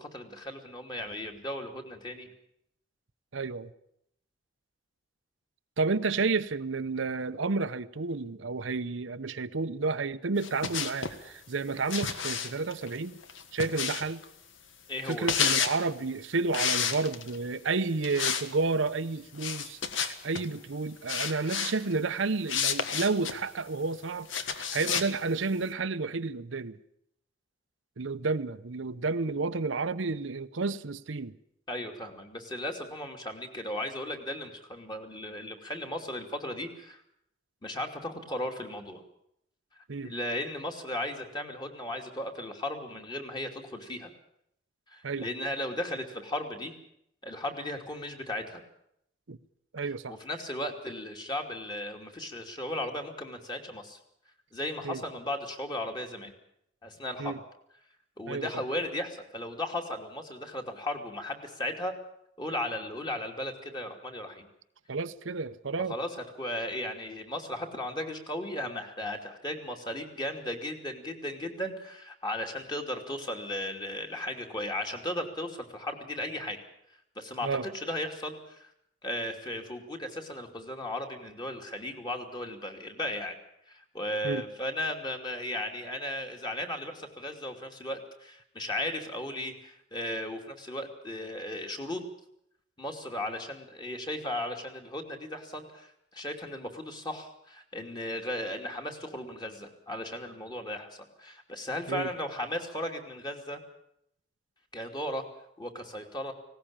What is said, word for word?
خطر اتدخلوا في ان هم يعم- يبداوا الهدنه تاني. ايوه. طب انت شايف ان ال- الامر هيطول او هي مش هيطول، ده هيتم التعامل معاه زي ما اتعاملوا في في ثلاثة وسبعين؟ شايف ان ده حل؟ ايه فكرة هو؟ إن العرب يقفلوا على الغرب أي تجارة، أي فلوس، أي بترول. أنا عن نفسي شايف إن ده حل، لو لو اتحقق وهو صعب هيبقى ده الح- أنا شايف إن ده الحل الوحيد اللي قدامي، اللي قدامنا، اللي قدام الوطن العربي لإنقاذ فلسطين. ايوه فاهمك، بس للاسف هم مش عاملين كده، وعايز اقول لك ده اللي مش اللي مخلي مصر الفتره دي مش عارفه تاخد قرار في الموضوع. مم. لان مصر عايزه تعمل هدنه وعايزه توقف الحرب ومن غير ما هي تدخل فيها. أيوه. لانها لو دخلت في الحرب دي، الحرب دي هتكون مش بتاعتها. أيوه صح. وفي نفس الوقت الشعب ما فيش الشعوب العربيه ممكن ما تساعدش مصر زي ما مم. حصل من بعض الشعوب العربيه زمان اثناء الحرب. مم. أيوه وده ح- صح. وارد يحصل. فلو ده حصل ومصر دخلت الحرب وما حدش ساعدها، قول على ال- قول على البلد كده يا رحمن يا رحيم. خلاص كده قرار. فخلاص هتكون يعني مصر حتى لو عندها جيش قوي هم- هتحتاج مصاريف جامده جدا جدا جدا علشان تقدر توصل ل- ل- لحاجه كويسه، عشان تقدر توصل في الحرب دي لاي حاجه. بس ما أه. اعتقدش ده هيحصل آه، في في وجود اساسا الخزان العربي من دول الخليج وبعض الدول الباقيه الباقيه يعني. و- مم. فانا ما ما- يعني انا زعلان على اللي بيحصل في غزه، وفي نفس الوقت مش عارف اقول ايه. آه، وفي نفس الوقت آه، شروط مصر علشان هي شايفه علشان الهدنه دي تحصل، شايفه ان المفروض الصح ان غ- ان حماس تخرج من غزه علشان الموضوع ده يحصل. بس هل فعلا مم. لو حماس خرجت من غزه كاداره وكسيطره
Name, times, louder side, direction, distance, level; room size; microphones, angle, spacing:
voice 1, 0.0-2.3 14.9-15.3 31.7-37.0 37.6-39.0 40.0-44.1 44.9-46.7 47.2-48.6 50.1-54.0 54.5-56.3 56.8-57.4 58.2-61.9 62.4-64.5 65.9-76.6 77.2-78.7 79.0-83.4 83.7-92.0 92.8-100.9 101.2-103.6 104.7-105.2 105.6-106.3, left 1 dB, 25° left, 2.8 m, -36 dB
voice 2, 3.3-3.7 5.8-13.2 13.5-14.2 15.1-26.8 28.0-31.3 39.9-40.1 45.0-45.3 49.3-49.4 49.7-50.1 54.8-55.0 57.2-57.4 58.3-58.5 64.9-66.0 77.4-77.7 84.2-84.4 101.9-102.1, right 4 dB, 80° right, 0.8 m, -31 dB
sound 1, 10.4-11.2 11.9-14.2 15.0-15.8 16.5-17.4 18.0-18.5 18.7-18.9 19.4-20.4 21.1-21.7 22.5-23.4 24.3-25.1, left 7 dB, 75° left, 1.6 m, -30 dB
19.5 x 17.5 x 8.8 m
head